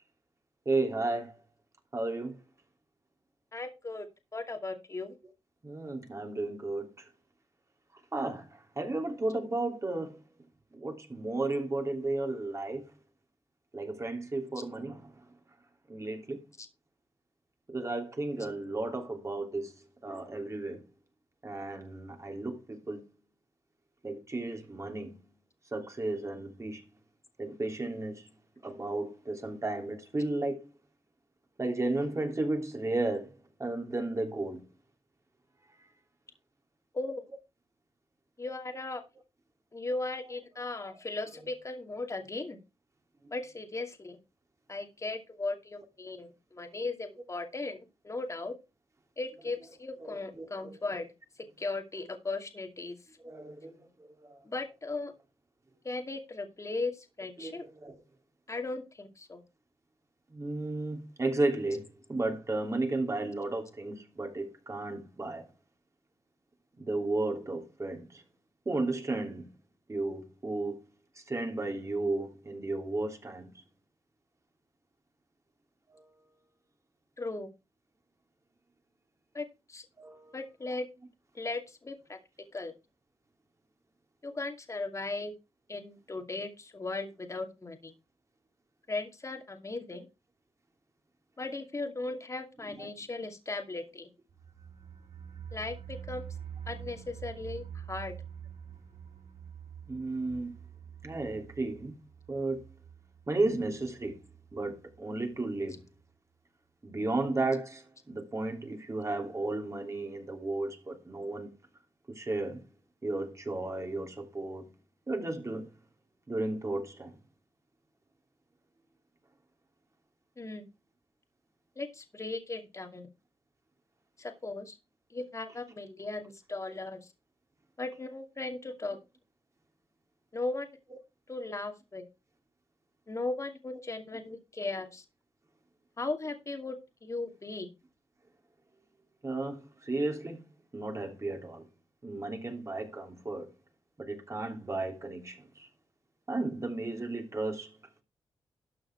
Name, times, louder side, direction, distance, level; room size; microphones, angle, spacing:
voice 1, 0.6-1.4 1.9-2.4 5.6-7.1 8.1-10.2 10.7-12.9 13.7-15.2 15.9-16.4 17.7-19.7 20.0-20.8 21.4-23.0 24.0-25.2 25.7-26.8 27.4-28.3 28.6-30.7 31.6-34.6 35.8-35.9 40.9-41.0 43.2-43.3 50.0-50.8 53.2-54.4 57.4-58.0 60.3-65.5 66.8-68.2 68.6-69.5 69.9-70.8 71.1-73.5 75.9-76.1 80.0-80.3 92.7-92.9 99.9-100.5 101.0-102.0 102.3-102.7 103.3-104.2 104.5-105.8 106.8-111.5 112.1-112.6 113.0-114.7 115.1-115.7 116.3-117.2 139.2-140.4 140.7-141.6 142.0-143.5 144.0-145.7 146.3-147.8, right 2 dB, 30° right, 3.2 m, -34 dB
voice 2, 3.5-4.1 4.3-5.2 36.9-37.2 38.4-39.0 39.7-42.6 43.3-44.2 44.7-47.8 48.0-48.5 49.2-51.1 51.6-53.0 54.4-55.1 55.8-57.6 58.5-59.4 77.2-77.5 79.3-79.8 80.3-80.9 81.3-82.2 82.5-82.7 84.2-85.3 85.7-87.9 88.9-90.1 91.4-94.1 95.5-96.3 96.7-98.1 120.4-120.7 121.8-123.1 124.2-124.8 125.1-127.0 127.8-129.0 130.3-130.7 131.3-132.0 133.1-135.0 136.0-136.8 137.0-137.7, left 3 dB, 30° left, 2.4 m, -37 dB
sound 1, 94.3-105.0 105.3-105.4 105.7-105.8, right 8 dB, 80° right, 4.9 m, -46 dB
12.5 x 5.8 x 4.7 m
cardioid pair, 75°, 10 cm